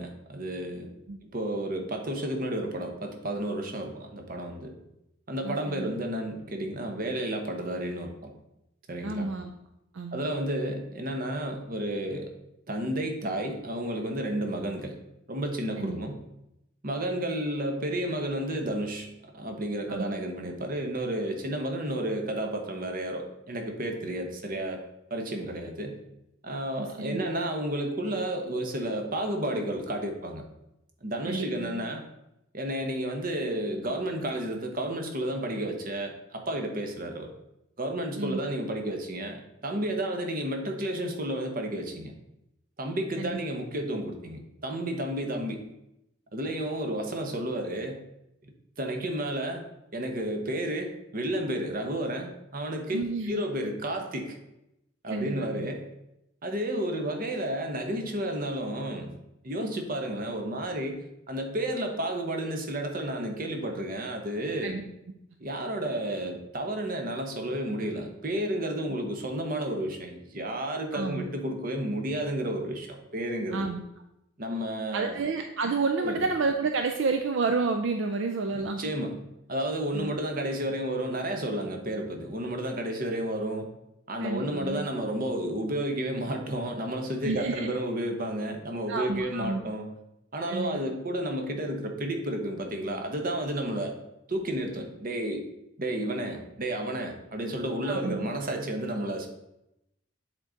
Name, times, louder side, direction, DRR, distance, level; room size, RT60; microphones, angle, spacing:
voice 1, 0.0-0.9 1.2-4.7 5.3-8.3 8.9-9.3 10.1-12.3 12.7-15.0 15.3-16.2 16.8-19.1 19.3-24.8 25.1-26.0 26.4-30.4 31.0-32.0 32.5-37.3 37.8-42.1 42.8-45.7 46.3-48.0 48.8-49.7 49.9-54.4 55.0-55.9 56.4-59.1 59.4-61.0 61.3-64.7 65.4-73.7 74.4-75.2 76.0-76.3 78.5-79.2 79.5-83.7 84.1-90.0 90.3-94.0 94.3-95.4 95.8-99.3, right 1 dB, 45° right, 4 dB, 0.9 m, -31 dB
voice 2, 5.4-5.9 9.0-9.5 9.9-10.2 15.8-16.0 19.9-20.1 20.4-20.5 26.8-27.2 31.3-31.8 38.2-38.4 43.2-43.4 52.9-53.4 55.1-55.7 64.6-64.8 70.9-71.3 73.5-73.8 74.9-78.9 79.9-80.2 84.2-84.9 87.2-87.7 88.9-89.6 90.5-90.8 97.8-98.2, right 4 dB, 70° right, 5 dB, 0.4 m, -30 dB
7.7 x 3.7 x 3.9 m, 0.85 s
head